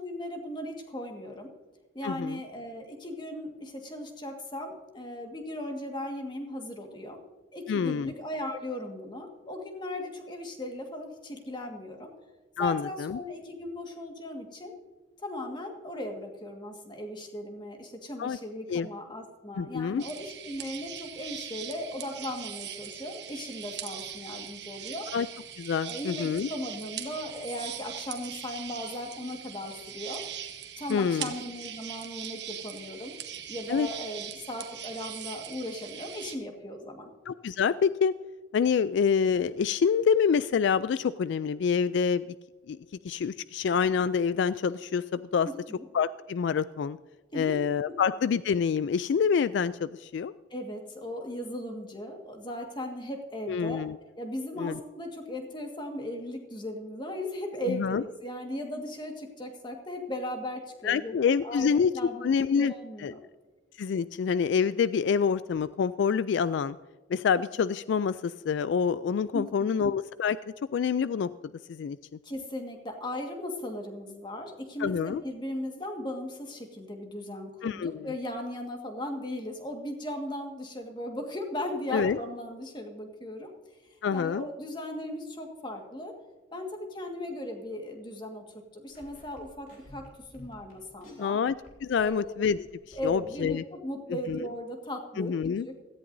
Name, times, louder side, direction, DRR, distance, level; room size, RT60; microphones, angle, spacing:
voice 1, 0.0-1.5 1.9-7.2 7.5-12.1 12.6-14.8 15.2-25.1 25.8-30.2 30.8-33.1 33.5-37.1 45.4-45.8 47.3-47.6 50.5-53.8 54.2-61.1 61.4-63.2 69.3-69.8 72.2-83.5 83.8-86.1 86.5-88.4 88.7-90.0 90.3-91.4 92.0-92.3 92.9-95.3 95.6-95.7, left 1 dB, 25° left, 3 dB, 1.7 m, -37 dB
voice 2, 2.0-2.4 7.7-8.1 12.6-13.2 18.2-18.4 18.7-18.9 19.6-20.0 25.1-25.3 25.6-26.5 30.9-31.3 33.7-33.9 37.3-38.1 38.5-42.2 42.7-42.8 43.0-45.5 45.9-47.0 47.3-50.3 53.5-54.0 54.6-54.8 57.7-58.0 60.8-61.9 62.2-62.7 63.0-63.1 63.8-66.8 67.1-71.3 71.7-72.0 74.8-75.2 77.6-78.1 81.9-82.2 84.0-84.4 91.2-91.5 91.8-92.6 92.9-93.6 94.3-94.5 95.2-95.7, left 6 dB, 65° left, 16 dB, 0.3 m, -27 dB
Sounds of the forest night, 20.0-36.4, right 10 dB, 60° right, 1.2 m, -41 dB
sound 1, 88.9-92.2 92.4-93.5, left 1 dB, 45° left, 3.5 m, -53 dB
17.5 x 14.0 x 2.7 m, 1.3 s
head